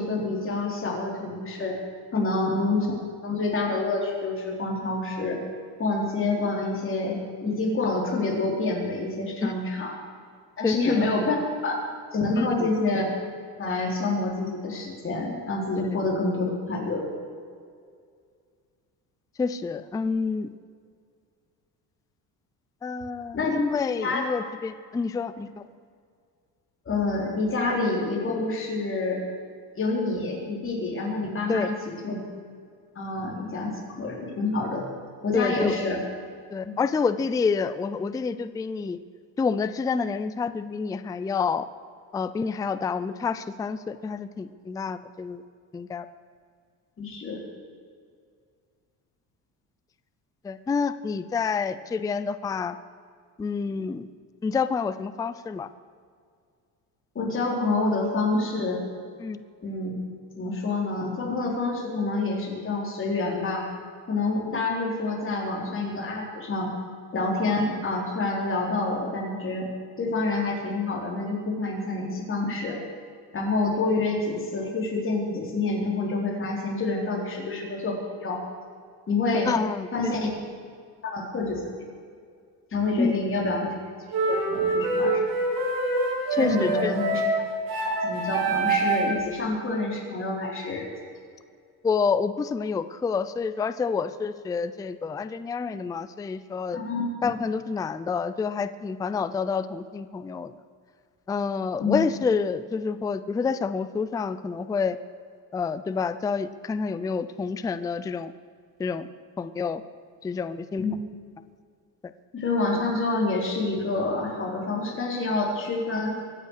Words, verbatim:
一个比较小的城市，可能生最大的乐趣就是逛超市、逛街、逛一些已经逛了特别多遍的一些商场，但是也没有办法，只能靠这些来消磨自己的时间，让自己获得更多的快乐。确实，嗯，呃，那因为因为我这边，你说你说。呃，你家里一共是有你、你弟弟，然后你爸妈一起住，啊，一家几口人，挺好的。我家也是。对，而且我弟弟，我我弟弟就比你，就我们的之间的年龄差距比你还要，呃，比你还要大，我们差十三岁，就还是挺挺大的，这个应该。是。对，那你在这边的话，嗯，你交朋友有什么方式吗？我交朋友的方式，嗯嗯，怎么说呢？交朋友的方式可能也是比较随缘吧。可能大家就说在网上一个 app 上聊天啊，突然聊到了，感觉对方人还挺好的，那就互换一下联系方式，然后多约几次，出去见几次面之后，就会发现这个人到底适不适合做朋友。你会发现他的特质怎么样，才会决定要不要继续出去玩。确实，确实。怎么交朋友？是一起上课认识朋友，还是？我我不怎么有课，所以说，而且我是学这个 engineering 的嘛，所以说大部分都是男的，就还挺烦恼交到同性朋友的。嗯、呃，我也是，就是或比如说在小红书上可能会，呃，对吧？交看看有没有同城的这种这种朋友，这种女性朋友。所以网上交友也是一个好的方式，但是要区分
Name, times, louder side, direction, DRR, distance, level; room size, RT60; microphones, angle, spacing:
voice 1, 0.0-1.8 2.1-2.9 3.2-5.4 5.8-9.9 10.6-11.8 12.1-13.0 13.6-17.1 23.3-23.5 24.0-24.2 26.9-29.2 29.8-32.2 33.0-33.7 34.0-34.9 35.2-36.0 36.6-36.8 47.0-47.4 57.1-58.8 59.6-59.9 60.4-63.7 64.1-66.7 67.1-69.7 70.0-72.8 73.3-78.4 79.1-79.5 79.9-80.3 81.0-81.7 82.7-83.7 84.3-85.3 86.4-87.2 87.7-90.9 96.7-97.1 101.8-102.0 110.8-110.9 112.3-116.2, left 3 dB, 30° left, -1 dB, 4.1 m, -27 dB
voice 2, 10.6-11.0 12.4-12.7 19.4-20.5 22.8-25.7 31.5-31.7 35.3-35.8 36.5-39.0 39.4-41.7 42.1-45.4 45.7-46.1 50.4-52.8 53.4-54.1 54.4-55.7 59.2-59.4 79.5-80.1 83.0-83.1 86.3-86.9 91.8-96.8 97.2-100.5 101.3-105.0 105.5-108.3 108.8-109.1 109.4-109.8 110.2-110.8, left 5 dB, 10° left, 12 dB, 0.4 m, -28 dB
sound 1, 84.1-89.2, right 2 dB, 65° right, 3.9 m, -25 dB
23.5 x 8.3 x 6.5 m, 2.1 s
cardioid pair, 135°, 41 cm